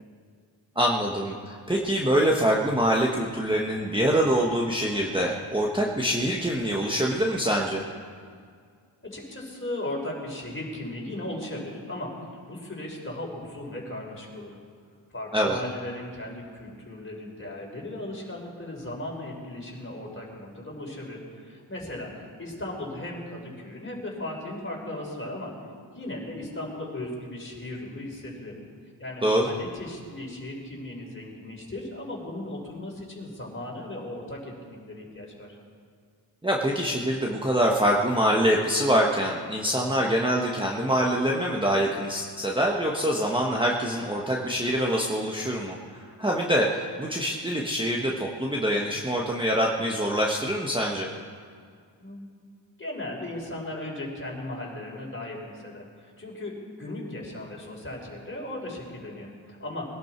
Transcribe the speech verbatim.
Anladım. Peki böyle farklı mahalle kültürlerinin bir arada olduğu bir şehirde ortak bir şehir kimliği oluşabilir mi sence? Açıkçası ortak bir şehir kimliği yine oluşabilir ama bu süreç daha uzun ve karmaşık olur. Farklı Evet, mahallelerin kendi kültürleri, değerleri ve alışkanlıkları zamanla etkileşimle ortak bir noktada buluşabilir. Mesela İstanbul hem Kadıköy'ün hem de Fatih'in farklı havası var ama yine de İstanbul'a özgü bir şehir ruhu hissedilir. Yani doğru. mahalle çeşitliliği şehir kimliğini zenginleştirir ama bunun oturması için zamana ve ortak etkinliklere ihtiyaç var. Ya peki şehirde bu kadar farklı mahalle yapısı varken insanlar genelde kendi mahallelerine mi daha yakın hisseder yoksa zamanla herkesin ortak bir şehir havası oluşur mu? Ha bir de bu çeşitlilik şehirde toplu bir dayanışma ortamı yaratmayı zorlaştırır mı sence? Genelde insanlar önce kendi mahallelerine daha yakın hisseder. Çünkü günlük yaşam ve sosyal çevre orada şekilleniyor. Ama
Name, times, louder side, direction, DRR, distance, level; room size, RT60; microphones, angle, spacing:
voice 1, 0.7-7.8 15.3-15.6 29.2-29.5 36.4-51.1, equal, 10° right, -2 dB, 1.5 m, -25 dB
voice 2, 9.0-14.6 15.1-25.5 25.9-28.6 29.0-35.6 52.0-52.3 52.8-59.9, left 1 dB, 25° left, -2 dB, 4.6 m, -37 dB
21.0 x 12.0 x 4.6 m, 2.1 s
cardioid pair, 60°, 48 cm